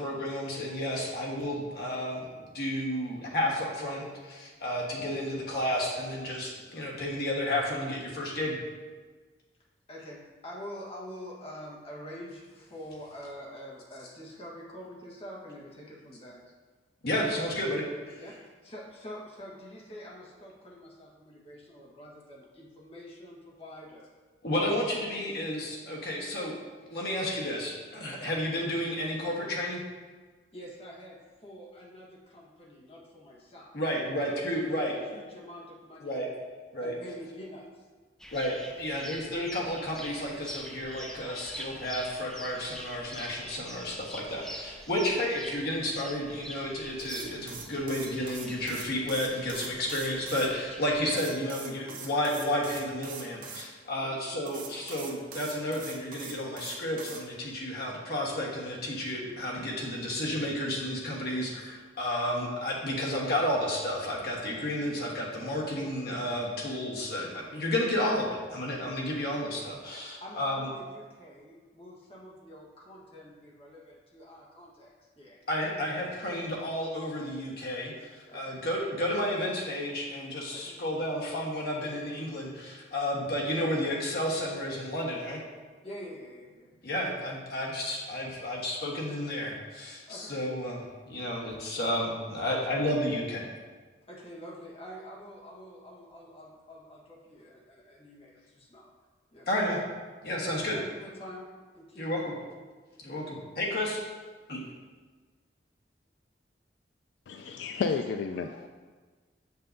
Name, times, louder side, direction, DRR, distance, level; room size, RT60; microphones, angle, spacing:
voice 1, 0.0-8.5 17.0-18.2 24.4-26.5 26.9-29.8 33.7-35.0 36.0-36.3 36.7-36.9 38.3-70.7 75.5-85.4 86.8-93.4 99.5-99.8 100.2-100.8 102.0-102.3 103.0-104.0 104.5-104.6, left 1 dB, 60° left, -3 dB, 1.3 m, -32 dB
voice 2, 9.9-16.4 18.1-24.1 30.5-33.7 34.2-36.2 36.8-37.8 54.0-54.1 70.2-75.4 78.3-78.6 80.5-80.8 85.8-86.9 90.1-90.4 94.1-98.9 99.3-99.5 100.4-101.4 101.7-102.1, equal, 35° left, -4 dB, 1.3 m, -46 dB
suburban atmos many birds, 38.2-51.0, equal, 5° left, 0.4 m, -45 dB
sound 1, 47.0-50.5 51.1-53.6 54.4-57.2, right 5 dB, 50° right, 0.8 m, -43 dB
voice 3, 107.3-108.7, left 5 dB, 80° left, 6 dB, 0.3 m, -31 dB
7.6 x 5.5 x 2.6 m, 1.4 s
head